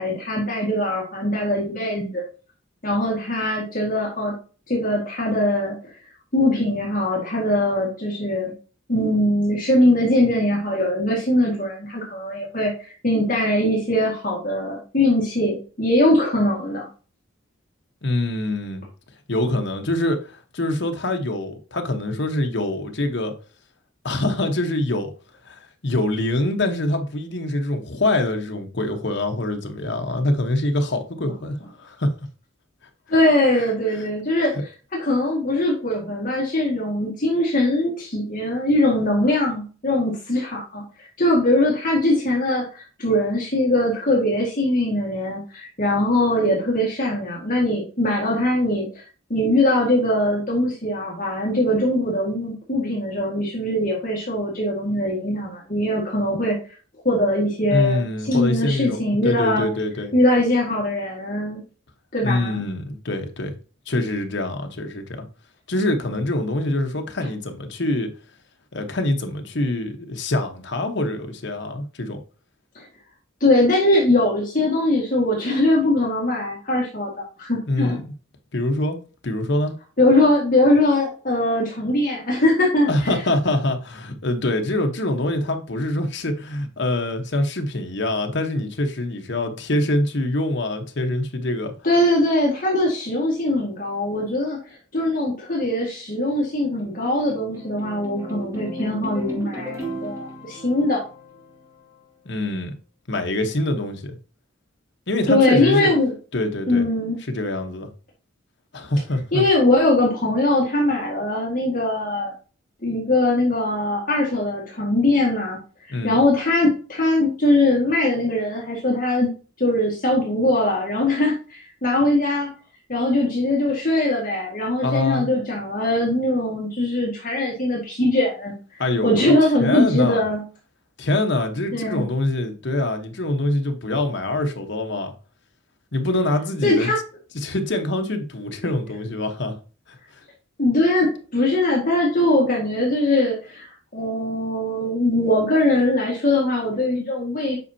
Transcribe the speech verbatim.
他戴这个耳环戴了一辈子，然后他觉得哦，这个他的物品也好，他的就是嗯生命的见证也好，有一个新的主人，他可能也会给你带来一些好的运气，也有可能的。嗯，有可能就是就是说他有他可能说是有这个啊，就是有有灵，但是他不一定是这种坏的这种鬼魂啊，或者怎么样啊，他可能是一个好的鬼魂。对对对，就是它可能不是鬼魂吧，是一种精神体，一种能量，一种磁场。就比如说，它之前的主人是一个特别幸运的人，然后也特别善良。那你买到它，你你遇到这个东西耳环这个中古的物物品的时候，你是不是也会受这个东西的影响呢？你也有可能会获得一些嗯，或者一幸运的些那种，事情，遇对对对到对对，遇到一些好的人，对吧？嗯，对对，确实是这样啊，确实是这样，就是可能这种东西，就是说看你怎么去，呃，看你怎么去想它，或者有一些啊这种，对，但是有一些东西是我绝对不可能买二手的，嗯，比如说，比如说呢？比如说，比如说，呃，床垫，呃，对，这种这种东西，它不是说是呃像饰品一样啊，但是你确实你是要贴身去用啊，贴身去这个，对对对，它的实用性很高，我觉得就是那种特别实用性很高的东西的话，我可能会偏好于买一个新的。嗯，买一个新的东西，因为它确对，实是，因为我，对对对，嗯，是这个样子的。因为我有个朋友，他买了那个一个那个二手的床垫嘛，然嗯，后他他就是卖的那个人还说他就是消毒过了，然后他拿回家，然后就直接就睡了呗，然后身上啊，就长了那种就是传染性的皮疹，哎呦，我的我觉得很不天呐！值得。天呐，这这种对，东西，对啊，你这种东西就不要买二手的了嘛，你不能拿自己的 对他健健康去赌这种东西吧？对，不是的，但是就我感觉就是，嗯，我个人来说的话，我对于这种未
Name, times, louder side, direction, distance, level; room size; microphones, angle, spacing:
voice 1, 0.0-2.2 2.8-4.4 4.7-5.8 6.3-8.5 8.9-16.9 33.1-34.6 35.0-40.8 41.2-48.9 49.3-56.6 57.1-59.7 60.1-61.6 62.1-62.6 72.8-72.9 73.4-78.0 80.0-82.9 91.8-101.0 105.3-106.1 106.7-107.2 109.3-112.3 112.8-119.3 119.6-122.5 122.9-130.4 131.7-132.0 136.6-137.0 140.6-147.6, left 1 dB, 40° left, 1.9 m, -21 dB
voice 2, 18.0-18.8 19.3-23.3 24.0-25.1 25.4-32.1 33.9-34.0 57.7-60.1 62.2-63.6 63.9-65.2 65.7-68.1 68.7-72.2 77.6-78.0 78.5-79.7 82.9-91.7 102.2-102.7 103.1-104.2 105.1-105.9 106.3-106.9 107.3-107.9 108.7-109.4 115.9-116.2 124.8-125.3 128.8-130.2 131.0-135.1 135.9-136.9 137.4-139.6 139.9-140.0, left 1 dB, 60° left, 1.1 m, -24 dB
sound 1, 96.3-101.9, equal, 15° right, 2.0 m, -35 dB
8.1 x 5.4 x 2.8 m
head